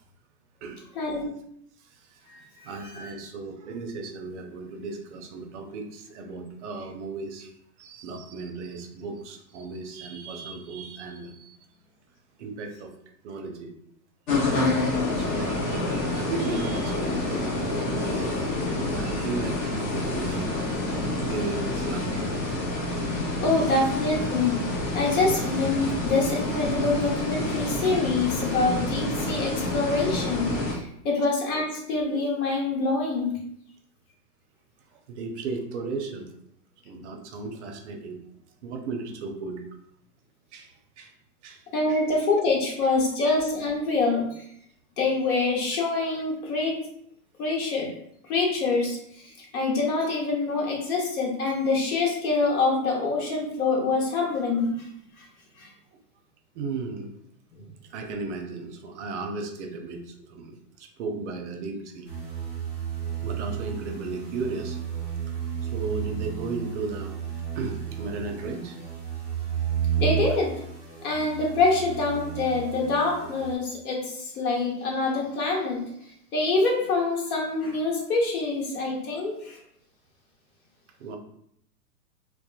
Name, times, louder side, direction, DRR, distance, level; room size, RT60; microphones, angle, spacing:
voice 1, 0.9-1.3 2.3-2.4 2.9-3.1 23.4-24.6 24.9-33.4 41.7-44.3 45.0-46.8 47.4-47.9 48.3-49.0 49.5-54.9 55.6-55.7 70.0-70.5 71.0-75.8 76.3-79.6, left 3 dB, 60° left, -1 dB, 1.1 m, -25 dB
voice 2, 2.3-7.5 7.8-11.6 12.4-12.9 13.2-13.7 15.1-18.5 18.8-22.3 22.9-23.0 31.2-31.3 35.1-36.3 36.8-38.2 38.6-39.6 40.5-41.1 41.4-41.6 41.9-42.0 56.5-57.1 57.9-62.0 63.2-64.8 65.7-67.2 67.6-68.8 70.3-70.4 81.0-81.2, right 3 dB, 50° right, 4 dB, 0.5 m, -35 dB
sound 1, 14.3-30.8, left 2 dB, 35° left, 0.7 m, -28 dB
sound 2, 62.1-73.6, right 9 dB, 10° left, 0.3 m, -32 dB
2.9 x 2.1 x 2.3 m, 0.71 s
hypercardioid pair, 125°, 48 cm